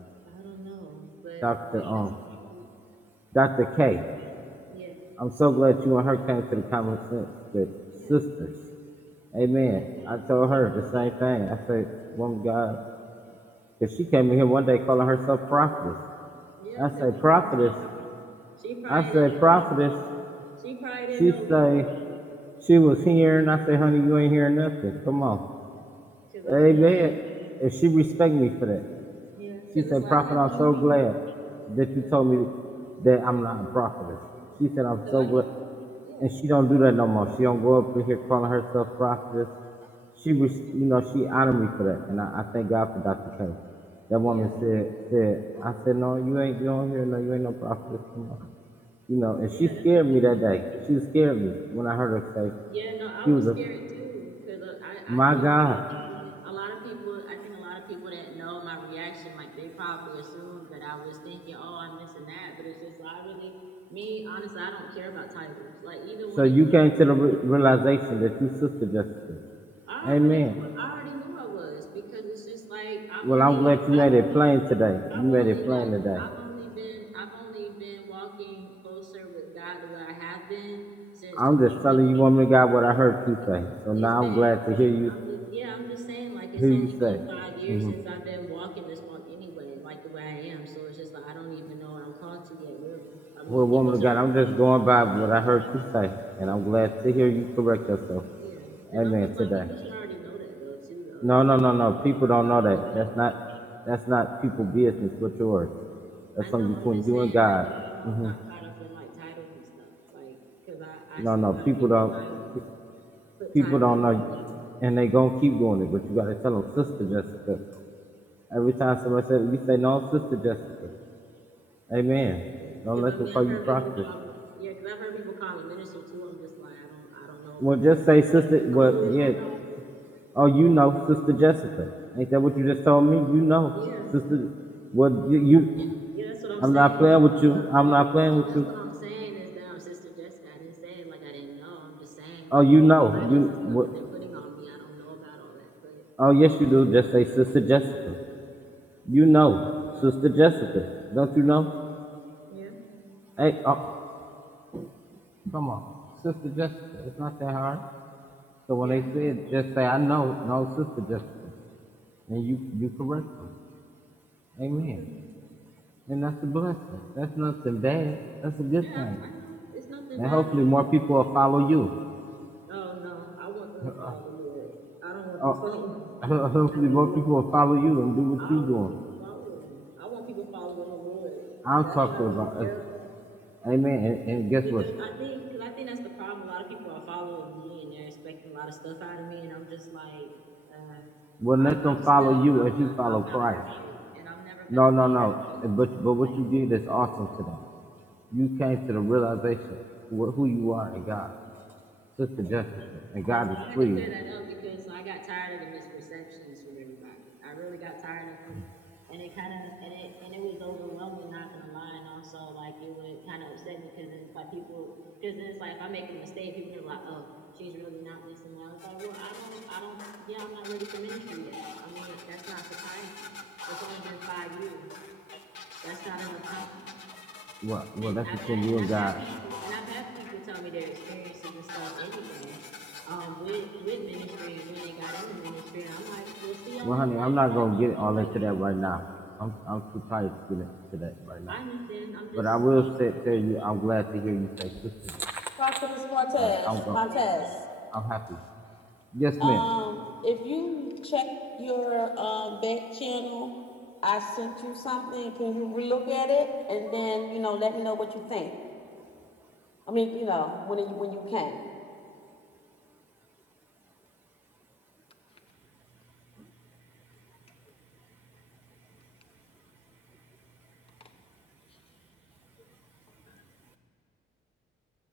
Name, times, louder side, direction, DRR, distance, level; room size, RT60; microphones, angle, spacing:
voice 1, 0.2-2.7 3.8-3.9 4.7-5.1 8.0-8.3 9.5-10.1 10.4-11.1 16.6-17.5 17.7-18.2 18.6-19.6 20.6-21.9 25.8-25.9 26.3-27.2 29.3-30.9 31.9-32.2 34.4-34.6 35.0-35.6 36.0-36.4 40.3-40.6 44.2-44.6 49.5-50.3 52.7-63.6 63.9-66.9 69.9-74.5 75.1-80.8 81.1-82.2 83.9-94.5 95.3-95.7 96.4-96.7 98.4-103.6 106.4-110.4 110.6-112.5 113.4-114.7 122.6-128.0 128.7-129.6 133.7-134.2 136.1-137.7 138.3-146.0 146.8-147.0 152.5-152.8 158.8-159.6 164.8-165.1 168.7-170.9 172.7-174.7 175.0-176.1 176.7-177.3 178.4-181.4 181.8-183.1 184.6-190.3 190.6-191.1 191.6-195.6 196.2-196.4 202.5-202.7 203.3-208.6 209.1-214.9 215.2-217.3 217.5-223.4 223.7-225.0 225.8-226.9 228.0-232.7 233.1-238.9 239.5-239.7 241.5-243.5 246.4-247.3 266.3-266.4 266.8-267.6 267.9-269.1 270.1-271.0 272.7-272.8, right 5 dB, 75° right, 6 dB, 1.2 m, -39 dB
voice 2, 1.4-2.1 3.3-4.0 5.2-7.7 8.1-8.5 9.3-11.9 12.1-12.8 13.8-15.9 16.8-17.7 18.9-19.9 21.2-21.8 22.6-25.4 26.4-27.1 27.6-28.8 29.7-31.2 31.7-32.5 33.0-34.2 34.6-35.4 36.2-39.5 40.2-43.5 44.1-48.4 49.1-50.6 50.9-52.5 53.3-53.5 55.1-55.8 66.4-69.4 70.0-70.5 73.2-76.2 81.4-85.1 86.6-87.2 87.7-87.9 93.5-98.2 98.9-99.6 101.2-103.3 103.9-105.7 106.3-107.7 108.0-108.3 111.2-112.1 113.5-114.2 114.8-117.6 118.5-120.6 120.8-120.9 121.9-122.4 122.8-123.8 127.6-129.3 130.3-133.7 134.3-134.5 134.9-135.9 136.6-138.7 142.5-143.9 146.2-148.2 149.1-149.6 150.0-151.7 153.4-153.8 154.7-154.9 155.5-155.8 156.2-157.8 158.7-161.2 162.3-163.5 164.6-165.0 166.1-168.2 168.4-169.2 170.2-171.9 173.8-174.1 175.4-175.6 176.2-178.9 181.6-182.7 183.6-184.8 191.4-193.6 194.7-195.4 195.6-197.6 198.3-199.8 200.1-201.3 202.2-202.7 203.1-204.0 227.6-229.2 236.8-239.0 239.4-239.8 240.1-240.7 240.9-241.5 242.4-244.7 245.0-245.8 246.4-247.0 247.9-248.4 249.1-249.6, right 1 dB, 10° right, 5 dB, 0.4 m, -23 dB
sound 1, 218.8-236.8, left 3 dB, 70° left, 1.2 m, -44 dB
voice 3, 245.6-247.5 249.4-251.3 251.6-253.5 254.0-258.5 259.9-261.6, left 2 dB, 30° left, 5 dB, 1.1 m, -29 dB
13.5 x 7.9 x 7.9 m, 2.6 s
cardioid pair, 90°, 20 cm